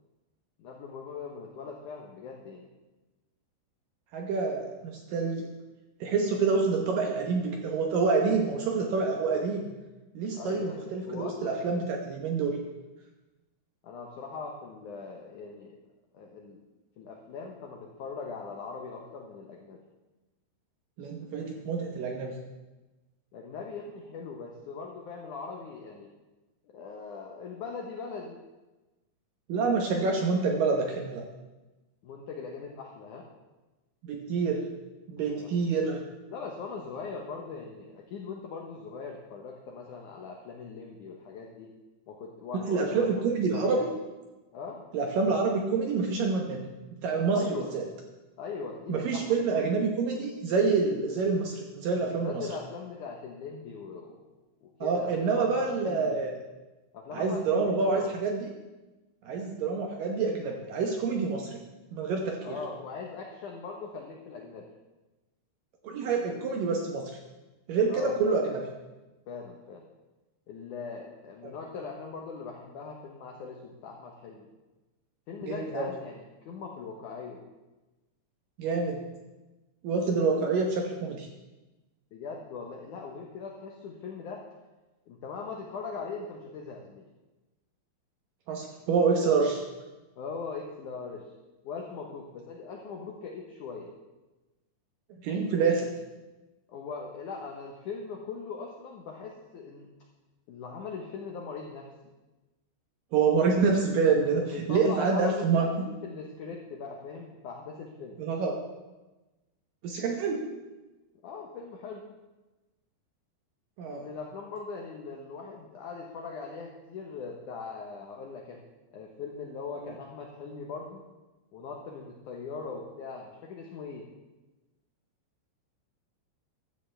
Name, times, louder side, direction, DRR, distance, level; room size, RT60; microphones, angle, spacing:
voice 1, 0.6-2.7 10.3-11.8 13.8-15.8 16.1-16.6 17.0-19.8 23.3-26.1 26.6-28.4 32.0-33.3 35.2-35.5 36.3-41.7 42.1-43.8 44.5-44.9 47.3-47.7 48.4-49.7 51.9-54.3 54.6-56.2 56.9-58.1 62.4-64.7 67.9-68.4 69.3-69.9 70.5-74.5 75.3-77.4 80.0-80.3 82.1-84.4 85.1-87.1 90.2-91.3 91.6-93.9 96.7-99.9 100.5-101.9 104.3-108.2 111.2-112.0 113.8-118.6 118.9-121.0 121.5-124.1, left 5 dB, 85° left, 0 dB, 1.7 m, -40 dB
voice 2, 4.1-5.5 6.0-9.7 10.1-12.6 21.0-22.4 29.5-31.2 34.0-34.7 35.1-36.0 42.5-43.9 44.9-46.6 47.0-47.8 48.9-52.5 54.8-56.3 57.1-58.4 59.3-61.6 61.9-62.6 65.8-67.1 67.7-68.6 71.4-71.5 75.5-75.9 78.6-79.0 79.8-81.3 88.5-89.6 95.2-95.9 103.1-105.7 108.2-108.5 109.8-110.5 113.8-114.1, right 4 dB, 70° right, 1 dB, 2.1 m, -27 dB
14.5 x 12.0 x 3.4 m, 1.1 s
omnidirectional pair, 5.2 m